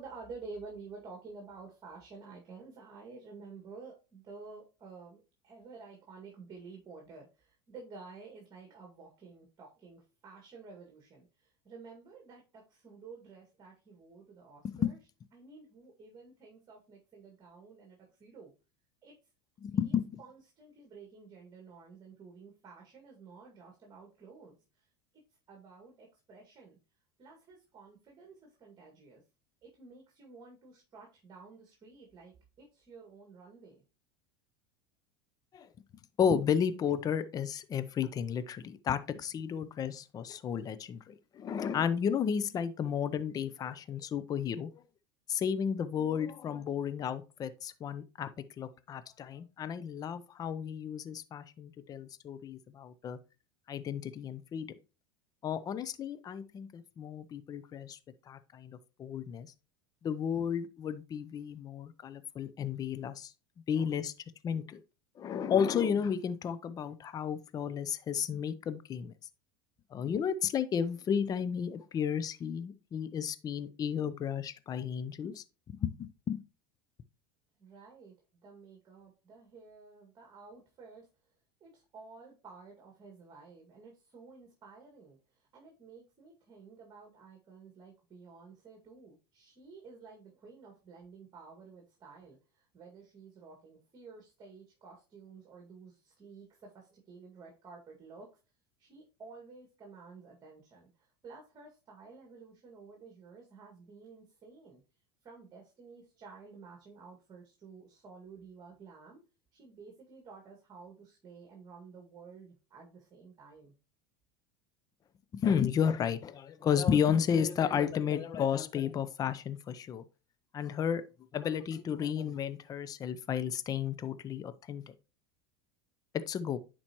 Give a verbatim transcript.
The other day when we were talking about fashion icons, I remember the uh, ever iconic Billy Porter. The guy is like a walking, talking fashion revolution. Remember that tuxedo dress that he wore to the Oscars? I mean, who even thinks of mixing a gown and a tuxedo? It's He's constantly breaking gender norms and proving fashion is not just about clothes. It's about expression. Plus, his confidence is contagious. It makes you want to strut down the street like it's your own runway. Oh, Billy Porter is everything, literally. That tuxedo dress was so legendary. And you know, he's like the modern day fashion superhero, saving the world from boring outfits, one epic look at a time. And I love how he uses fashion to tell stories about uh, identity and freedom. Uh, honestly, I think if more people dressed with that kind of boldness, the world would be way more colorful and way less, way less judgmental. Also, you know, we can talk about how flawless his makeup game is. Uh, you know, it's like every time he appears, he he is being airbrushed by angels. Right, the makeup, the hair, the outfits, it's all part of his vibe and it's so inspiring. And it makes me think about icons like Beyonce too. She is like the queen of blending power with style. Whether she's rocking fierce stage costumes or those sleek, sophisticated red carpet looks, she always commands attention. Plus, her style evolution over the years has been insane. From Destiny's Child matching outfits to solo diva glam, she basically taught us how to slay and run the world at the same time. Hmm, you're right. Because Beyonce is the ultimate boss babe of fashion for sure. And her ability to reinvent herself while staying totally authentic. It's a go.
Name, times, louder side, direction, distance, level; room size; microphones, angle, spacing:
voice 1, 0.0-15.0 15.3-18.5 19.0-19.1 19.8-24.9 25.5-26.8 27.2-29.2 29.6-33.8 77.6-81.1 81.6-98.3 98.8-104.8 105.2-109.2 109.5-113.7, right 4 dB, 30° right, 2.0 m, -52 dB
voice 2, 19.6-20.0 35.5-35.7 36.2-44.8 45.3-48.3 48.6-53.2 53.7-54.7 55.4-58.0 58.3-59.5 60.0-63.3 63.7-64.1 64.4-64.8 65.2-69.1 69.9-75.4 75.8-76.4 115.3-120.0 120.5-121.0 121.3-124.8 126.3-126.6, left 8 dB, 30° left, 0.6 m, -33 dB
9.7 x 4.3 x 3.0 m
supercardioid pair, 105°, 12 cm